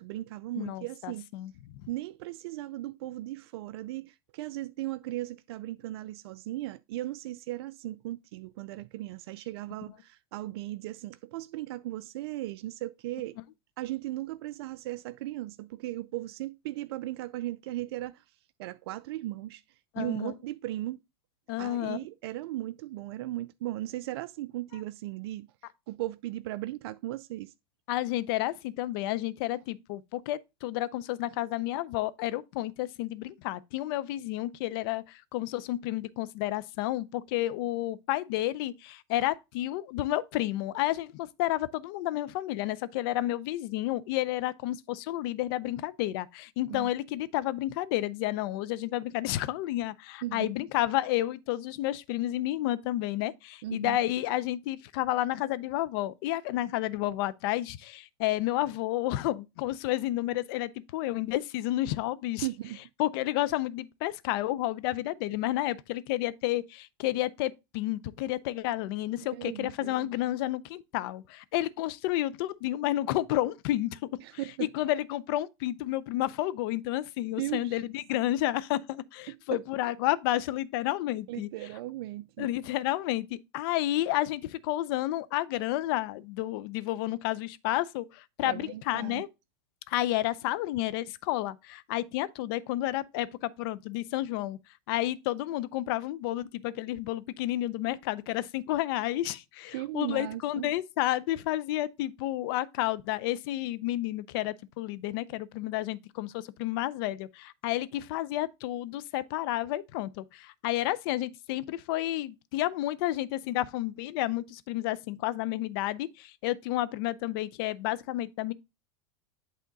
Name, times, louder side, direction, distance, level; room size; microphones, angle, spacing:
voice 1, 0.0-1.3 1.9-13.4 13.8-18.2 18.6-19.6 20.0-21.0 21.6-25.5 25.9-27.5 46.7-46.9 50.2-50.5 53.6-54.0 62.4-62.8 69.3-70.1 74.2-74.7 77.4-77.8 79.3-79.6 81.3-82.5 88.4-89.2 99.7-100.7, right 16 dB, 65° right, 0.4 m, -37 dB
voice 2, 0.5-1.5 19.9-20.3 21.5-22.0 27.9-62.5 63.0-74.1 74.6-81.5 82.4-89.3 89.9-94.6 94.9-118.5, left 15 dB, 60° left, 0.6 m, -31 dB
8.4 x 3.5 x 4.0 m
hypercardioid pair, 115°, 14 cm